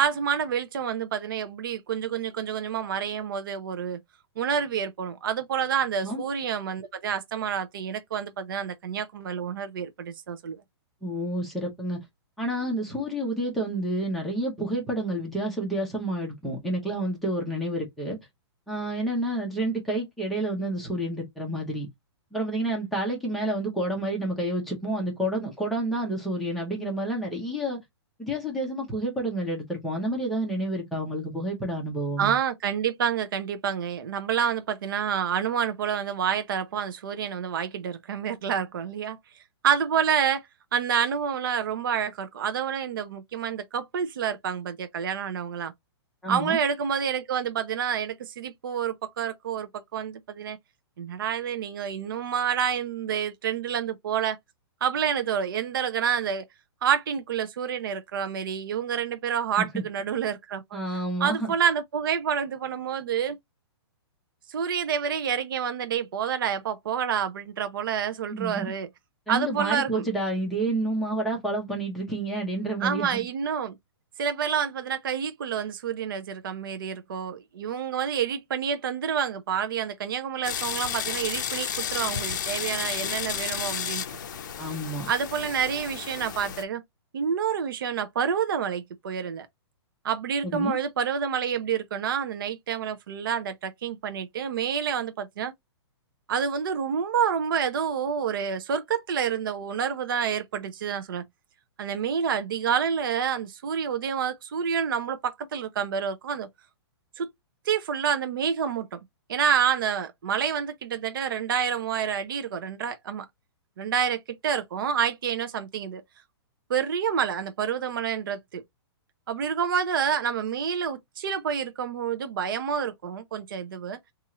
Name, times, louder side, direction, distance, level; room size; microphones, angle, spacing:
voice 1, 0.0-4.0 4.4-10.6 32.2-39.2 39.6-40.4 40.7-45.7 46.3-50.6 51.0-54.4 54.8-56.4 56.8-60.8 61.2-63.4 64.5-68.9 69.3-70.1 72.8-73.8 74.2-84.0 85.1-86.8 87.1-89.5 90.0-95.5 96.3-101.3 101.8-106.5 107.2-107.3 107.7-109.0 109.3-113.3 113.8-116.0 116.7-118.6 119.3-124.0, right 7 dB, 50° right, 0.5 m, -28 dB
voice 2, 11.0-12.0 12.4-18.2 18.7-21.9 22.3-27.8 28.2-32.4 46.2-46.6 59.6-59.8 60.7-61.5 68.3-68.7 69.3-73.2 84.6-85.1 90.4-90.8, right 1 dB, ahead, 0.6 m, -29 dB
sound 1, 80.4-86.6, left 8 dB, 45° left, 0.5 m, -32 dB
4.1 x 2.4 x 2.9 m
hypercardioid pair, 180°, 14 cm